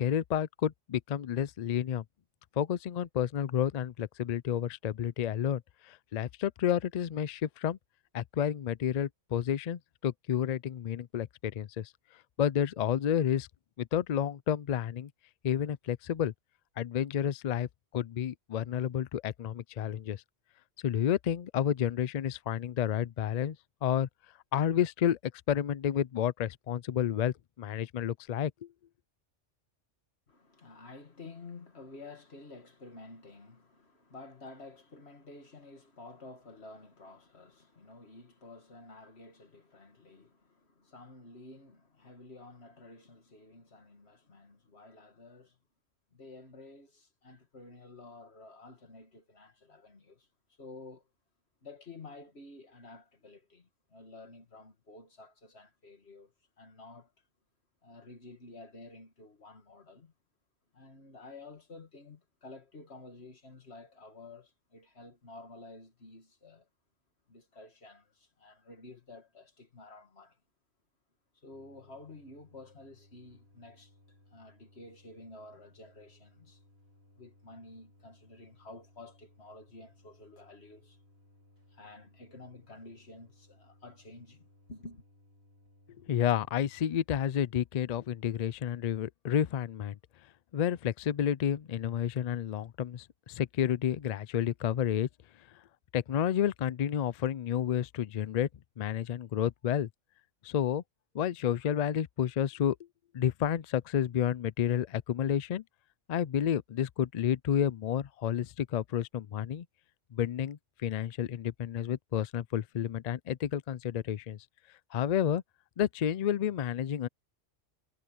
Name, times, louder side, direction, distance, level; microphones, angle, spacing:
voice 1, 0.0-2.0 2.6-5.6 5.9-7.8 8.1-11.9 12.4-13.5 13.8-15.1 15.4-16.3 16.8-17.7 17.9-20.2 20.8-23.6 23.8-24.1 24.5-28.5 86.1-90.0 90.5-95.1 95.9-98.5 98.8-99.9 100.4-100.8 101.1-102.8 103.1-105.6 106.1-109.7 110.1-114.4 114.9-115.4 115.8-117.1, left 9 dB, 70° left, 0.3 m, -30 dB
voice 2, 30.3-45.6 46.1-50.3 50.6-51.1 51.6-57.1 57.8-60.1 60.7-66.7 67.3-70.4 71.3-76.6 77.1-81.0 81.7-85.0, left 3 dB, 55° left, 2.5 m, -51 dB
sound 1, 71.5-86.9, left 1 dB, 55° right, 2.9 m, -63 dB
omnidirectional pair, 1.3 m